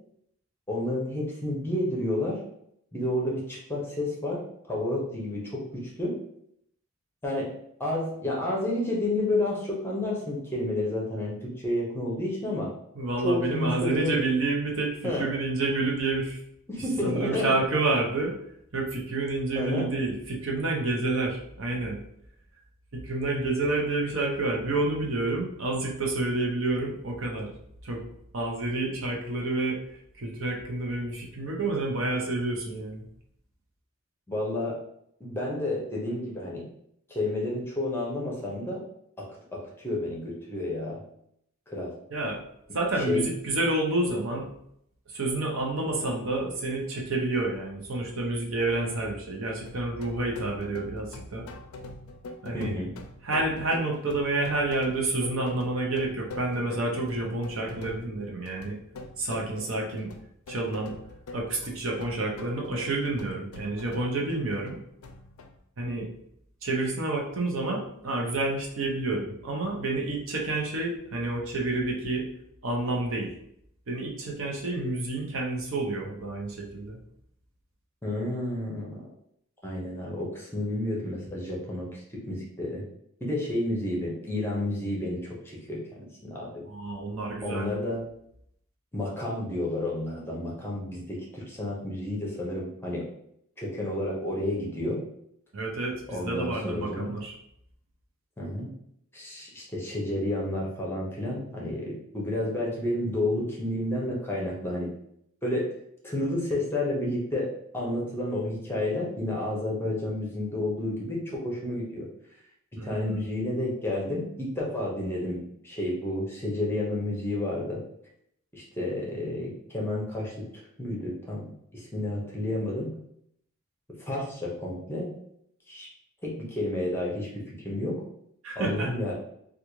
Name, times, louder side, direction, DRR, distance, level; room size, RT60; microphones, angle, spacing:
voice 1, 0.7-2.4 2.9-6.1 7.2-7.5 7.8-12.7 13.2-14.2 15.0-15.3 16.7-17.5 19.6-19.9 34.3-34.8 35.2-36.6 37.1-38.8 39.2-41.0 41.7-41.9 42.9-43.3 52.5-52.9 78.0-78.9 79.6-82.8 83.2-86.6 87.4-88.0 88.9-93.1 93.6-95.0 96.1-97.1 98.4-98.7 99.1-104.9 105.4-105.7 106.0-112.1 112.8-117.8 118.5-123.0 124.0-125.1 125.7-125.9 126.2-128.0 128.6-129.1, left 1 dB, 10° left, -4 dB, 0.7 m, -30 dB
voice 2, 13.0-16.4 17.0-18.4 18.7-22.0 22.9-27.5 27.8-28.0 28.3-29.8 30.2-33.1 42.1-42.4 42.7-44.5 45.1-51.5 52.4-52.8 53.2-58.8 59.2-60.1 60.5-61.0 61.3-64.8 65.8-66.1 66.6-72.3 72.6-73.3 73.9-77.0 86.7-87.7 95.5-97.3 112.8-113.2 128.4-128.9, right 2 dB, 65° right, -1 dB, 0.7 m, -29 dB
sound 1, 49.7-65.6, left 2 dB, 75° left, 0.4 m, -43 dB
3.5 x 2.4 x 3.0 m, 0.73 s
head